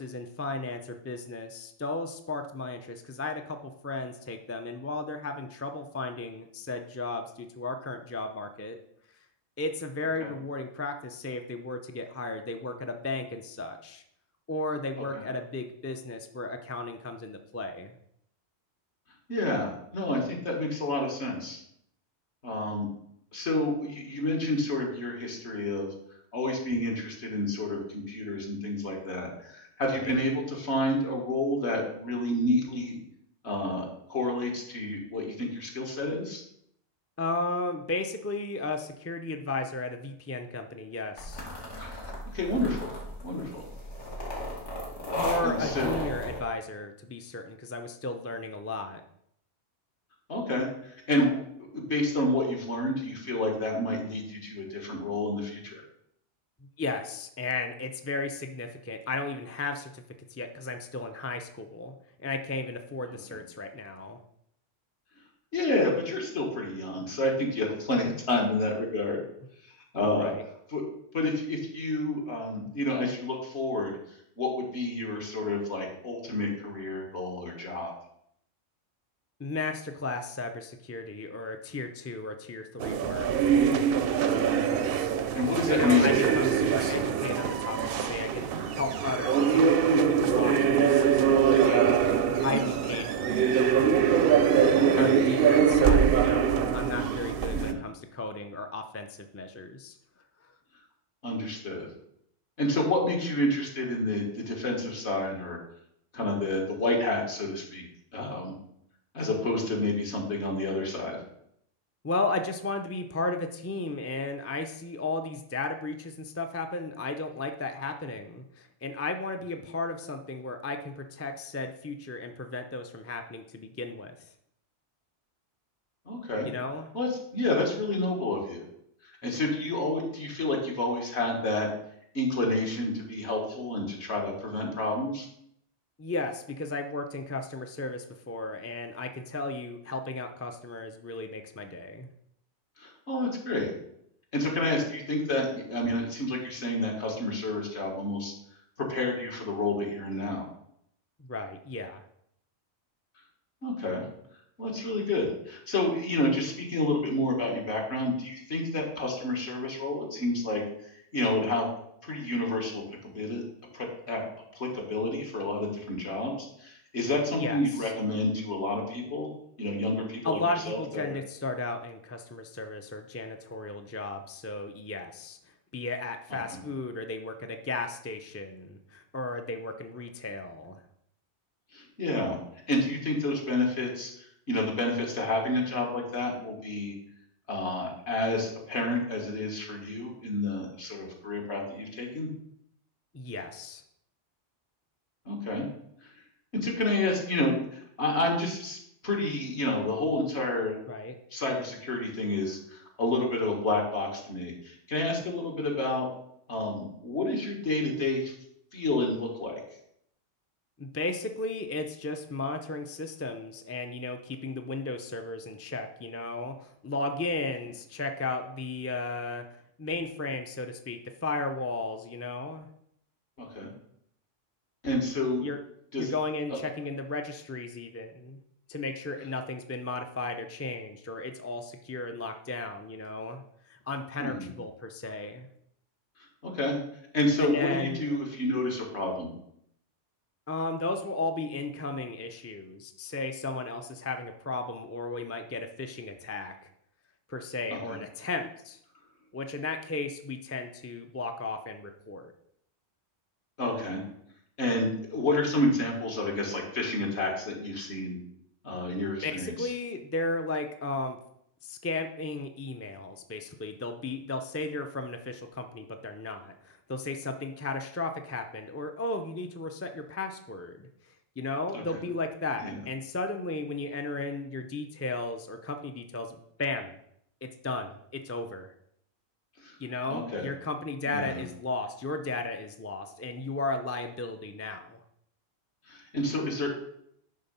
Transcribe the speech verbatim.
in finance or business, those sparked my interest because I had a couple friends take them. And while they're having trouble finding said jobs due to our current job market, it's a very Okay. rewarding practice. Say if they were to get hired, they work at a bank and such, or they work Okay. at a big business where accounting comes into play. Yeah. No, I think that makes a lot of sense. Um, so you, you mentioned sort of your history of always being interested in sort of computers and things like that. Have you been able to find a role that really neatly uh, correlates to what you think your skill set is? Um, basically, a security advisor at a V P N company, yes, Okay, wonderful, wonderful. or And a so, junior advisor to be certain, because I was still learning a lot. okay. And based on what you've learned, do you feel like that might lead you to a different role in the future? Yes, and it's very significant. I don't even have certificates yet because I'm still in high school, and I can't even afford the Okay. certs right now. Yeah, but you're still pretty young, so I think you have plenty of time in that regard. Uh, Right. but but if if you um, you know, as you look forward, what would be your sort of like ultimate career goal or job? Masterclass cybersecurity or tier two or tier three work. And what does You that know, I mean? become super educated on the topic. Say I can help others become confident and highly paid for it. Okay. Even so, you know, I'm not very good when it comes to coding or offensive measures. Understood. And so what makes you interested in the the defensive side or kind of the the white hat, so to speak, um, as opposed to maybe something on the other side? Well, I just wanted to be part of a team, and I see all these data breaches and stuff happen. I don't like that happening. And I want to be a part of something where I can protect said future and prevent those from happening to begin with. Okay. You know? Well, that's yeah, that's really noble of you. And so do you always do you feel like you've always had that inclination to be helpful and to try to prevent problems? Yes, because I've worked in customer service before, and I can tell you helping out customers really makes my day. Oh, that's great. And so can I ask, do you think that, I mean, it seems like you're saying that customer service job almost prepared you for the role that you're in now. Right, yeah. Okay. Well, that's really good. So, you know, just speaking a little bit more about your background, do you think that customer service role, it seems like, you know, would have pretty universal applicability, applicability for a lot of different jobs. Is that something you'd Yes. recommend to a lot of people, you know, younger A people like lot of yourself people that tend are, to start out in customer service or janitorial jobs, so yes, be it at fast okay. food or they work at a gas station or they work in retail. Yeah. And do you think those benefits, you know, the benefits to having a job like that will be uh, as apparent as it is for you in the sort of career path that you've taken? Yes. Okay. And so can I ask, you know, I, I'm just pretty, you know, the whole entire Right. cybersecurity thing is a little bit of a black box to me. Can I ask a little bit about um, what does your day to day feel and look like? Basically, it's just monitoring systems and, you know, keeping the Windows servers in check, you know, logins, check out the uh, mainframe, so to speak, the firewalls, you know. Okay. And so You're you're does, going in, uh, checking in the registries even to make sure nothing's been modified or changed or it's all secure and locked down, you know, hmm, unpenetrable per se. okay. And so And what do you then do if you notice a problem? um, those will all be incoming issues. Say someone else is having a problem, or we might get a phishing attack per se, or an Uh-huh. attempt, which in that case we tend to block off and report. Okay. And what are some examples of, I guess, like phishing attacks that you've seen uh, in your experience? Basically, they're like um scamming emails, basically. They'll be they'll say they're from an official company, but they're not. They'll say something catastrophic happened, or oh, you need to reset your password. You know, they'll Okay. be like that. Yeah. And suddenly when you enter in your details or company details, bam, it's done. It's over. You know, Okay. your company data Yeah. is lost, your data is lost, and you are a liability now. And so is there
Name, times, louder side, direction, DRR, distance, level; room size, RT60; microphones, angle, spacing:
voice 1, 0.0-8.8 9.6-14.0 14.5-17.9 29.9-30.2 37.2-41.4 45.2-49.0 56.6-60.0 60.3-64.2 70.2-70.4 79.4-83.5 85.7-91.8 92.1-93.5 95.0-99.1 99.3-99.9 112.0-124.1 126.4-126.9 136.0-142.1 151.2-152.0 167.3-167.8 170.2-175.4 175.7-180.8 193.1-193.8 200.9-201.2 210.8-219.5 219.8-222.7 225.4-225.6 226.0-228.4 228.7-233.4 233.7-235.5 237.4-238.0 240.5-246.6 247.3-248.8 249.3-252.3 259.2-261.2 261.6-270.9 271.4-277.0 277.4-278.7 279.8-285.0, left 3 dB, 25° left, 6 dB, 0.3 m, -34 dB
voice 2, 19.3-21.6 22.4-22.9 23.3-25.9 26.3-33.0 33.4-36.4 41.8-42.9 43.2-43.6 45.4-46.0 50.3-55.8 65.5-69.2 69.9-70.3 70.7-70.8 71.1-73.9 74.4-77.9 84.5-84.9 85.3-86.9 94.8-95.1 97.5-97.8 101.2-101.9 102.6-105.6 106.1-107.8 108.1-108.6 109.1-111.2 126.1-126.5 126.9-128.7 129.2-131.7 132.1-135.3 142.8-143.7 144.3-148.3 148.8-150.5 153.6-154.0 154.6-160.6 161.1-161.7 162.0-163.4 163.7-164.2 164.5-166.3 166.6-169.3 169.6-170.4 170.7-171.2 176.3-176.4 181.7-182.4 182.7-184.1 184.5-186.9 187.5-192.3 195.3-195.7 196.6-198.8 199.0-200.7 201.3-206.1 206.5-208.3 208.7-209.6 223.4-223.7 224.8-225.5 225.9-226.1 234.2-234.5 236.4-236.8 237.1-239.3 247.7-247.8 253.6-254.0 254.6-258.2 258.6-259.7 271.7-271.8 272.6-272.8 279.6-279.7 280.1-280.5 281.0-281.4 285.9-286.7, left 2 dB, 65° left, 0 dB, 1.9 m, -29 dB
sound 1, 41.2-46.4, left 1 dB, 85° left, 2.1 m, -35 dB
sound 2, 82.8-97.7, right 7 dB, 60° right, 0.7 m, -23 dB
10.5 x 3.6 x 5.5 m, 0.70 s
omnidirectional pair, 1.2 m